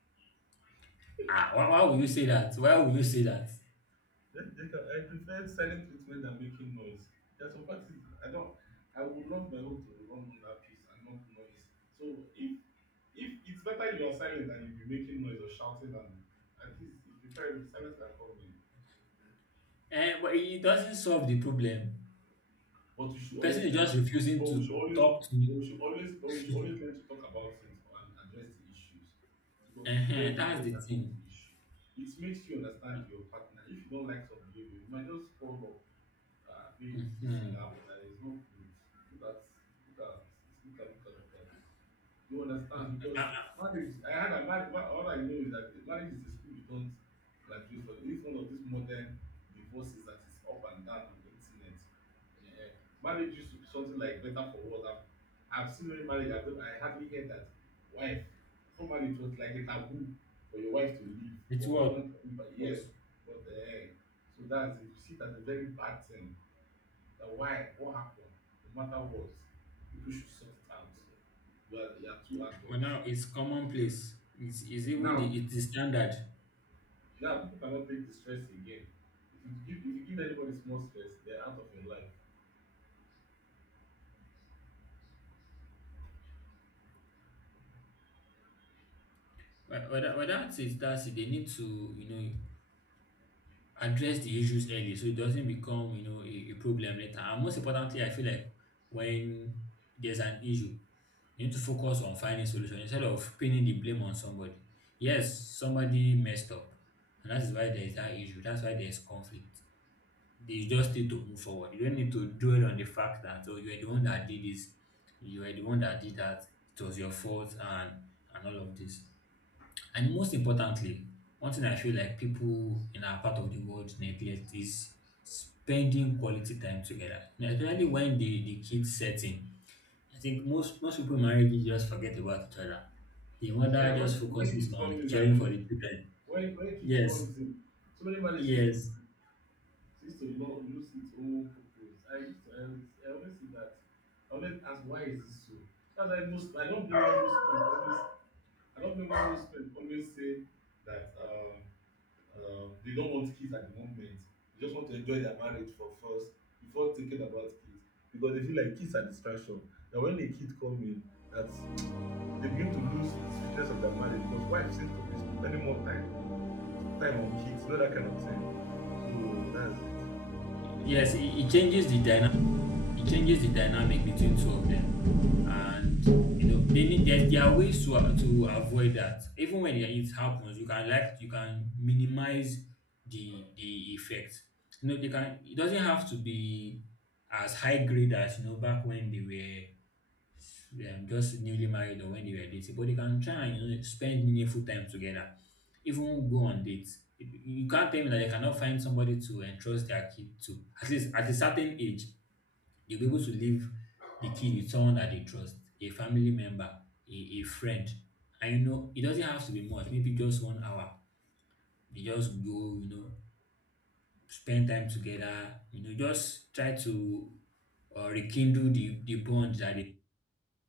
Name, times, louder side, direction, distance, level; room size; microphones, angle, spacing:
voice 1, 1.3-3.6 19.9-22.1 23.4-24.7 25.0-25.6 26.3-26.7 29.8-31.2 32.9-33.0 36.9-37.8 41.5-41.6 43.1-43.5 61.5-61.9 62.6-62.7 72.7-76.3 89.7-92.4 93.8-98.5 98.9-99.6 100.0-100.7 101.4-104.6 105.0-106.7 107.2-109.4 110.4-114.7 115.2-116.4 116.8-119.0 119.8-124.9 125.3-129.6 130.1-132.8 133.4-136.0 136.8-137.2 138.4-138.8 146.9-148.1 149.1-149.4 170.6-172.3 173.0-175.1 175.4-176.1 176.4-182.6 183.1-184.4 184.8-186.8 187.3-189.7 190.4-195.4 195.8-202.1 202.9-203.7 204.0-206.8 207.1-208.0 208.4-210.9 211.9-213.2 214.3-217.4 217.9-219.8, left 1 dB, 90° left, 3.1 m, -32 dB
voice 2, 4.3-7.0 7.4-8.5 8.9-10.6 11.0-11.5 12.0-12.5 13.1-16.2 16.6-18.5 23.0-23.9 24.4-25.0 25.5-28.9 29.7-30.8 31.3-31.5 32.0-35.8 36.5-38.7 39.2-39.4 40.0-40.2 40.6-41.4 42.3-43.2 43.6-46.9 47.4-49.1 49.5-50.2 50.4-51.7 52.4-52.7 53.0-55.0 55.5-57.4 57.9-58.2 58.8-60.1 60.5-62.8 63.3-63.9 64.4-66.3 67.2-68.3 68.7-69.3 69.9-70.9 71.7-72.8 74.8-75.4 77.2-78.8 79.4-82.1 128.0-128.1 133.8-135.5 136.3-137.5 138.0-138.8 140.0-141.5 141.8-143.7 144.3-145.6 146.0-147.9 148.8-150.4 150.9-151.6 152.3-154.2 154.6-156.3 156.7-157.8 158.1-159.6 159.9-161.0 161.3-161.5 161.8-161.9 162.4-166.1 167.0-168.5 169.0-170.0, right 2 dB, 75° right, 3.4 m, -40 dB
sound 1, 161.1-175.7, left 1 dB, 10° left, 3.6 m, -39 dB
sound 2, 170.8-171.9 172.3-179.1, right 1 dB, 45° right, 0.8 m, -28 dB
15.0 x 9.9 x 2.8 m
head